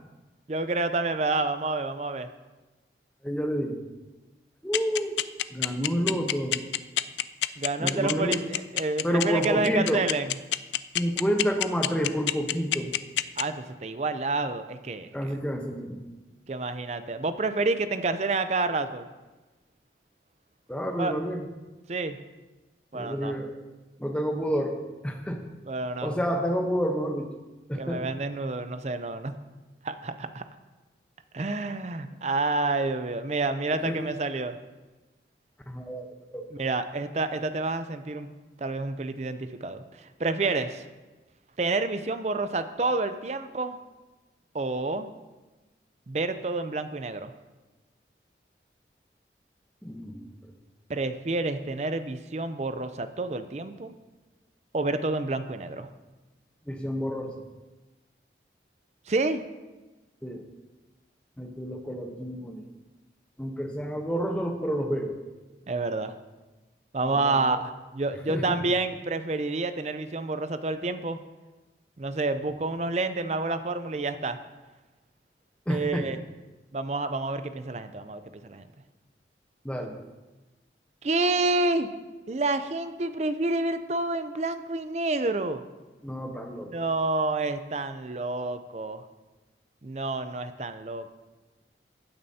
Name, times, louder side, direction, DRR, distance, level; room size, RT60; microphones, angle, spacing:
voice 1, 0.5-2.3 7.6-10.3 13.4-15.3 16.5-19.1 21.0-21.1 21.9-22.2 22.9-23.4 25.7-26.2 27.7-29.3 29.8-30.4 31.3-34.6 36.5-38.3 38.6-40.9 41.6-43.8 44.5-45.1 46.1-47.3 50.9-53.9 54.7-55.9 59.1-59.4 65.7-66.1 66.9-71.2 72.0-74.4 75.7-76.2 76.7-78.6 81.0-81.9 82.3-85.6 86.7-89.0 89.8-91.1, right 3 dB, 40° right, 10 dB, 0.5 m, -29 dB
voice 2, 3.2-3.8 4.6-5.2 5.5-6.6 7.8-8.4 9.0-10.0 10.9-12.9 15.1-16.0 20.7-21.5 22.9-23.5 24.0-24.8 25.0-25.4 26.0-27.3 27.7-28.1 33.8-34.0 35.7-36.1 36.3-36.4 49.8-50.3 56.7-57.3 60.2-60.4 61.4-62.6 63.4-65.1 67.0-67.6 68.3-68.6 75.7-76.2 79.6-80.0 86.0-86.7, equal, 5° left, 2 dB, 0.9 m, -29 dB
sound 1, 4.7-13.4, left 13 dB, 85° left, 0.3 m, -25 dB
15.5 x 8.9 x 2.8 m, 1.2 s
head